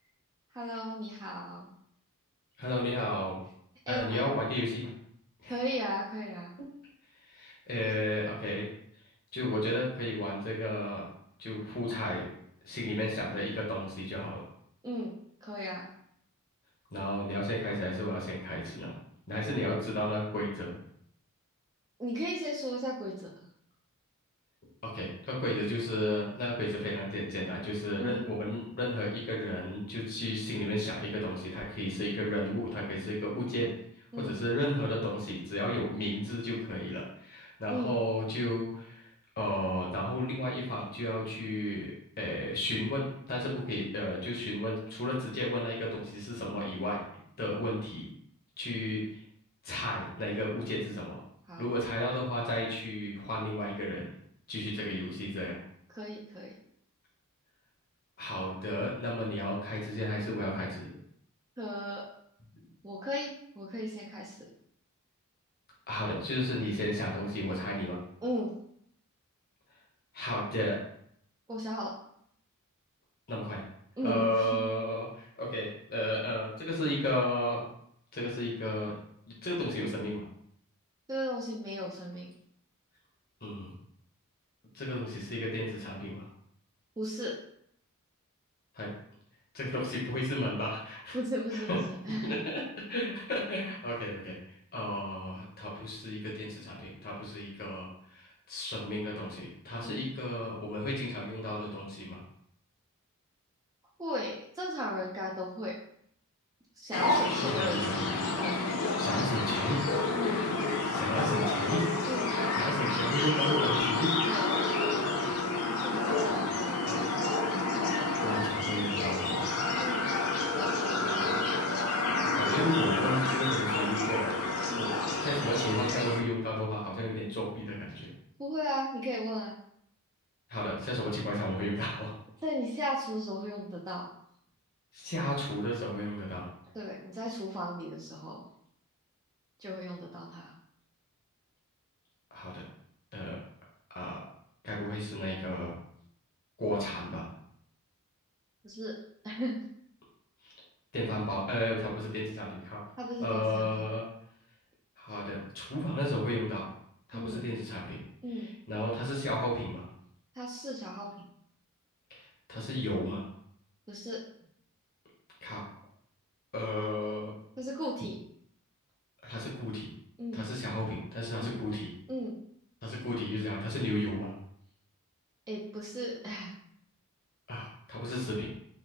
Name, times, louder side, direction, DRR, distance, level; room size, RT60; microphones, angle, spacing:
voice 1, 0.5-1.7 3.9-4.4 5.5-6.5 7.8-7.9 14.8-15.1 15.4-15.9 22.0-23.3 28.0-28.2 34.1-34.4 37.7-38.0 51.5-51.6 55.9-56.5 61.6-62.0 62.8-64.5 68.2-68.5 71.5-71.9 74.0-74.3 81.1-82.3 87.0-87.4 91.1-92.3 99.8-100.1 104.0-105.7 106.8-107.9 108.4-108.5 110.1-110.4 112.1-112.3 114.3-114.7 115.8-117.1 119.8-120.1 124.7-125.0 128.4-129.6 132.4-134.1 136.7-138.5 139.6-140.5 148.6-148.9 149.2-149.6 153.0-153.9 157.1-157.5 158.2-158.5 160.3-161.3 163.9-164.2 167.6-168.1 170.2-170.5 171.4-171.6 172.1-172.4 175.5-176.5, equal, 15° right, -5 dB, 0.6 m, -36 dB
voice 2, 2.6-3.4 3.9-4.9 5.4-5.6 7.3-8.7 9.3-11.0 11.4-12.3 12.6-14.4 16.9-18.9 19.3-20.7 24.8-33.7 34.1-39.1 39.4-41.9 42.2-47.0 47.4-48.1 48.6-49.2 49.6-51.2 51.6-54.1 54.5-55.6 58.2-61.0 65.9-68.0 70.1-70.8 73.3-73.6 74.0-77.6 78.1-78.9 79.3-80.2 83.4-83.7 84.7-86.2 88.7-88.9 89.5-91.2 91.5-91.8 92.2-94.4 94.7-102.2 107.3-108.1 109.0-110.4 110.8-114.3 116.8-117.0 118.2-119.7 121.0-121.6 122.3-124.3 124.7-128.1 130.5-132.1 134.9-136.5 142.3-142.6 143.1-143.4 143.9-144.2 144.6-145.7 146.6-147.2 150.4-150.6 150.9-152.8 153.2-154.0 155.0-156.6 157.1-158.0 158.4-159.8 162.1-163.2 165.4-165.6 166.5-167.3 169.2-169.9 170.3-171.9 172.8-174.3 177.5-178.4, left 1 dB, 45° left, -4 dB, 1.0 m, -33 dB
sound 1, 106.9-126.2, left 3 dB, 70° left, 0.5 m, -30 dB
4.1 x 2.8 x 2.9 m, 0.68 s
head